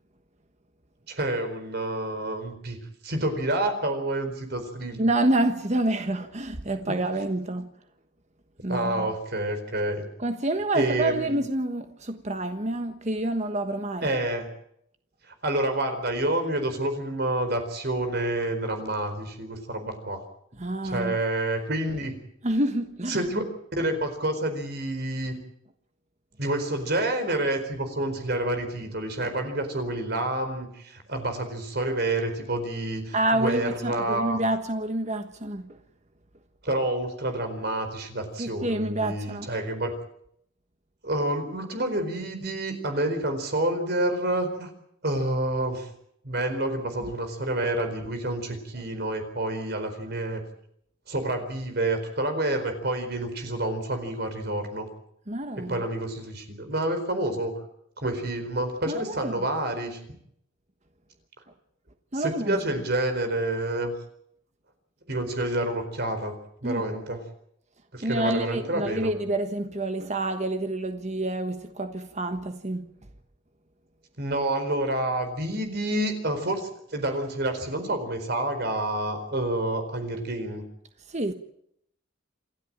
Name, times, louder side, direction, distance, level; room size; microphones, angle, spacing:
voice 1, 1.1-2.8 3.0-5.0 8.7-10.0 10.7-11.3 14.0-14.5 15.3-20.2 20.8-22.2 23.1-23.4 23.7-25.3 26.4-34.4 36.6-39.9 41.0-44.7 45.0-45.9 46.2-50.4 51.1-54.9 55.6-57.5 58.0-60.0 62.1-63.9 65.1-66.3 66.6-67.2 67.9-69.1 74.2-80.6, right 1 dB, 55° right, 4.4 m, -28 dB
voice 2, 5.0-7.7 8.6-9.1 10.2-14.1 20.6-21.1 22.4-23.2 33.1-35.8 38.4-39.5 55.3-55.8 58.8-59.4 62.1-62.6 66.6-66.8 68.0-72.8 81.1-81.3, right 1 dB, 35° right, 1.3 m, -28 dB
28.5 x 12.5 x 8.9 m
head